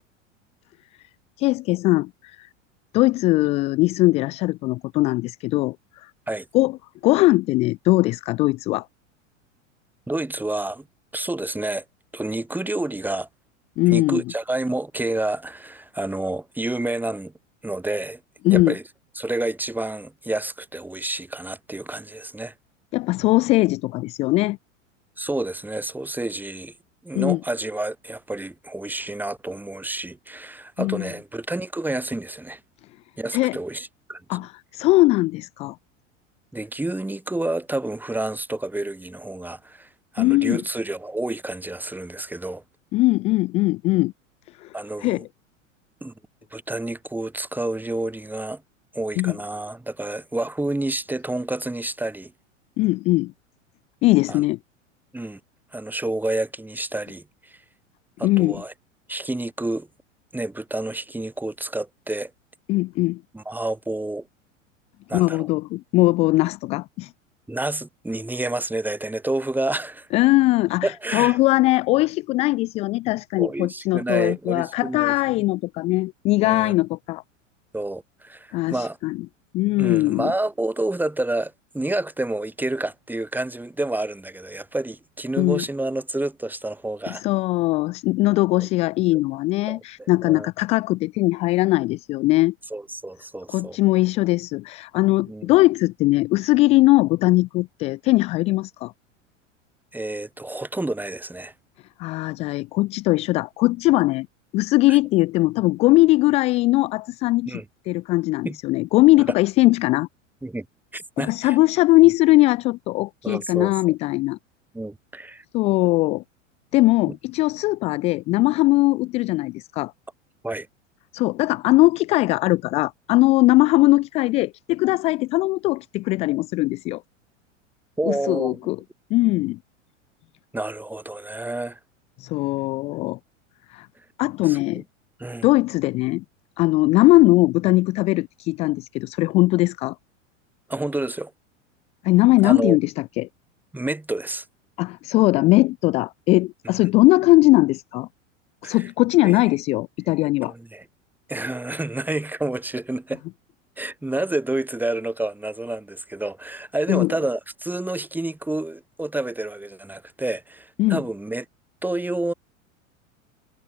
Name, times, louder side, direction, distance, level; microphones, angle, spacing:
voice 1, 1.4-2.5 2.9-5.8 6.0-6.1 6.5-6.7 7.0-8.9 13.8-14.2 18.4-18.7 22.9-24.6 27.1-27.4 30.8-31.1 33.3-33.6 34.3-35.8 40.2-40.6 42.9-44.1 44.6-44.7 45.0-45.3 49.2-49.4 52.8-53.3 54.0-54.6 58.2-58.6 62.7-63.2 65.1-67.1 70.1-77.2 78.5-79.2 79.5-80.3 85.4-85.6 87.1-92.5 93.5-98.9 102.0-104.3 104.5-107.6 107.9-110.1 111.2-114.4 115.5-116.2 116.7-119.9 121.1-127.0 128.1-128.8 129.1-129.6 132.2-133.2 133.7-133.9 134.2-134.8 135.4-136.2 136.6-139.9 142.0-143.3 144.8-148.1 148.6-150.5 156.9-157.1 160.8-161.0, left 19 dB, 20° left, 0.3 m, -20 dB
voice 2, 10.1-10.9 11.1-11.8 12.1-13.3 13.9-17.3 17.6-18.2 18.5-18.8 19.1-22.5 25.2-26.7 27.0-32.6 33.2-34.5 36.5-42.6 44.7-45.3 46.0-46.1 46.5-48.6 48.9-52.3 54.3-54.4 55.1-55.4 55.7-57.6 58.2-58.7 59.1-59.9 60.3-62.3 63.3-64.3 65.1-65.5 67.5-70.1 70.8-71.4 73.4-75.1 76.4-76.7 77.7-79.0 79.8-87.2 88.6-88.7 89.0-89.2 89.7-90.5 92.7-93.8 95.3-95.5 99.9-101.5 104.9-105.0 107.4-107.6 108.4-108.6 110.4-110.7 110.9-111.6 113.2-113.7 114.7-115.4 117.1-117.2 120.4-120.7 128.0-128.6 130.5-131.8 134.4-134.8 135.2-135.5 140.7-141.3 142.4-142.8 143.7-144.5 148.6-148.9 149.2-149.4 150.2-150.9 151.3-153.2 153.8-161.4 161.8-162.3, right 2 dB, 5° right, 3.3 m, -29 dB
figure-of-eight pair, 90°, 38 cm